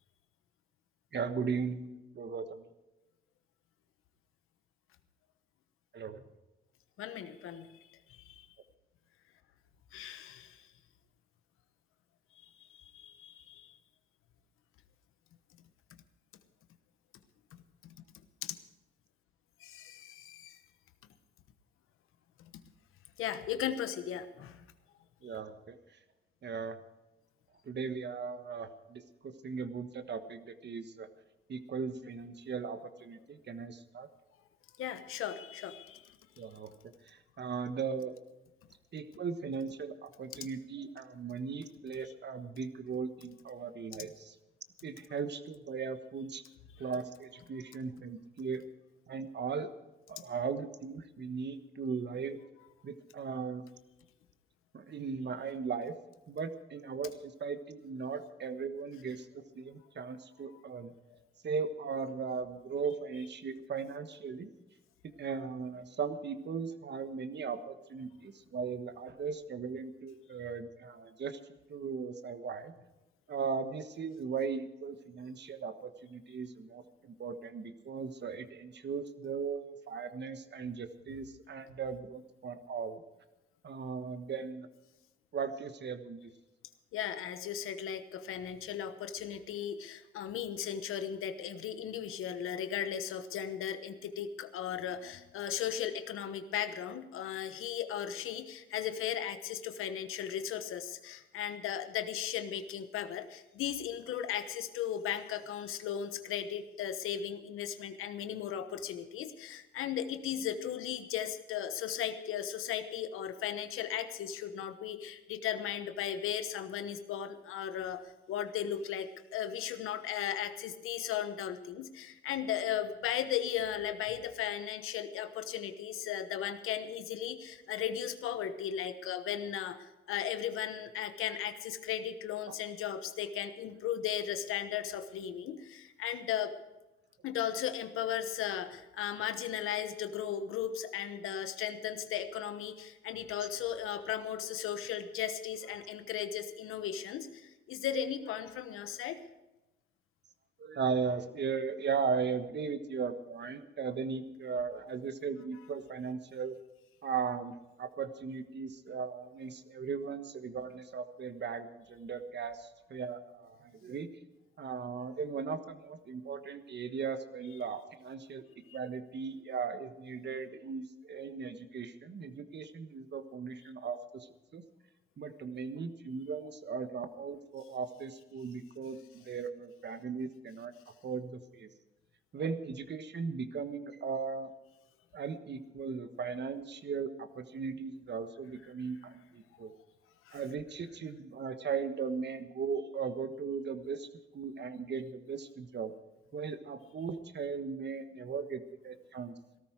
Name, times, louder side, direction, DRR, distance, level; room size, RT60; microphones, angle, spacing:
voice 1, 1.1-2.7 5.9-6.2 25.2-25.8 26.4-26.8 27.6-31.1 31.5-34.1 36.4-38.1 38.9-44.3 44.8-46.4 46.8-48.6 49.1-49.7 50.1-52.4 52.8-53.6 54.7-55.9 56.3-60.9 61.4-64.5 65.2-71.4 71.7-72.7 73.3-83.0 83.6-84.7 85.3-86.3 132.5-132.6 150.6-156.5 157.0-164.1 164.6-168.4 168.7-174.6 175.2-180.7 181.0-181.7 182.3-184.5 185.1-189.7 190.3-194.1 194.3-195.9 196.3-199.4, right 5 dB, 55° right, 10 dB, 1.4 m, -38 dB
voice 2, 7.0-7.8 8.1-8.5 9.9-10.7 12.6-13.8 17.8-17.9 18.4-18.6 19.6-20.6 22.4-22.5 23.2-24.6 34.8-36.2 86.9-136.5 137.2-149.2 168.7-168.8 190.3-190.4, left 9 dB, 90° left, 10 dB, 1.1 m, -36 dB
17.5 x 13.5 x 4.7 m, 1.0 s
cardioid pair, 70°, 21 cm